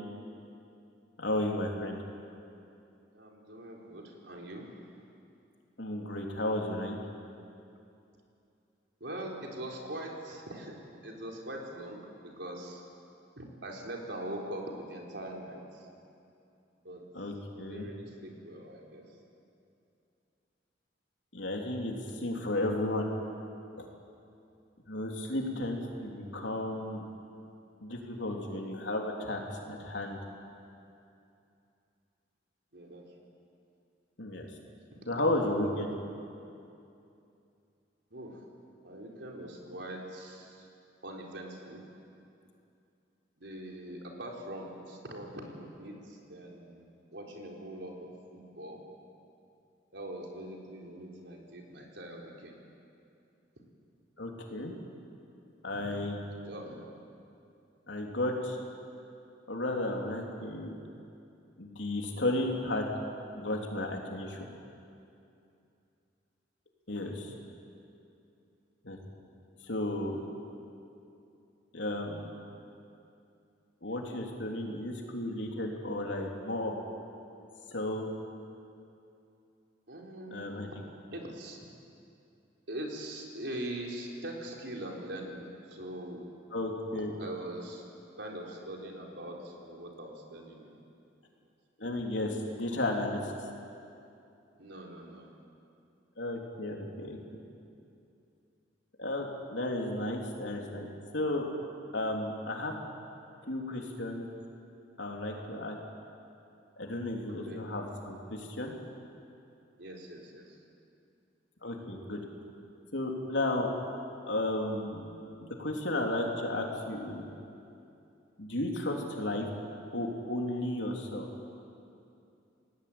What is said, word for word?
How are you, my friend? I'm doing good. And you? I'm great. How was your night? Well, it was quite it was quite long because I slept and woke up the entire night, but I didn't Okay. really sleep well, I guess. Yeah, I think it's same for everyone. You know, sleep tends to become difficult when you have a task at hand. Yeah, that's true. Yes. So, how was your weekend? Oof. My weekend was quite uneventful. The apart from studying a bit, then watching a whole lot of football. That was basically the only thing I did my entire weekend. Okay. I So I got, or rather, would I say, the studying part got my attention. Yes. Yes. So, um, what you're studying is it school related or like more of self mm, um, education? it's It's a s- tech skill I'm learning. So Okay. I was kind of studying about, you know, what I was learning in, in Let school. me guess. Data analysis. No, no, no, no. Okay, okay, okay. Uh, that is nice. That is nice. So, um, I have few questions I would like to ask. I don't know if you Okay. also have some questions. Yes, yes, yes. Okay, good. So now, um, the question I'd like to ask you is: do you trust life or only yourself?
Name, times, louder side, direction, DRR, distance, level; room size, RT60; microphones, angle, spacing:
voice 1, 1.2-2.0 5.8-7.0 17.1-17.9 21.3-23.1 23.8-23.9 24.9-27.0 27.8-30.2 34.2-34.5 35.1-36.0 54.2-54.7 55.6-56.2 57.9-58.6 59.5-60.8 61.6-62.9 63.4-64.5 66.9-67.3 68.8-69.0 69.6-70.2 71.7-72.3 73.8-76.7 77.7-78.1 80.3-80.7 86.5-87.1 91.8-93.3 96.2-97.2 99.0-101.5 101.9-102.7 103.5-104.3 105.0-105.8 106.8-108.7 111.6-112.2 112.9-113.7 114.3-115.1 115.4-117.3 118.4-119.5 119.9-121.3, left 1 dB, 75° left, 0 dB, 3.7 m, -33 dB
voice 2, 3.1-4.7 9.0-10.7 11.0-12.8 13.4-15.6 16.8-17.0 17.7-19.0 32.7-33.1 38.1-38.4 38.8-40.7 41.0-41.8 43.4-48.8 49.9-52.6 55.7-55.8 56.5-56.7 67.0-67.2 79.9-80.5 81.1-81.7 82.7-86.3 87.2-87.8 88.2-90.8 94.6-95.3 107.3-107.6 109.8-110.6, right 1 dB, 65° right, 0 dB, 4.4 m, -42 dB
29.5 x 19.5 x 8.9 m, 2.7 s
head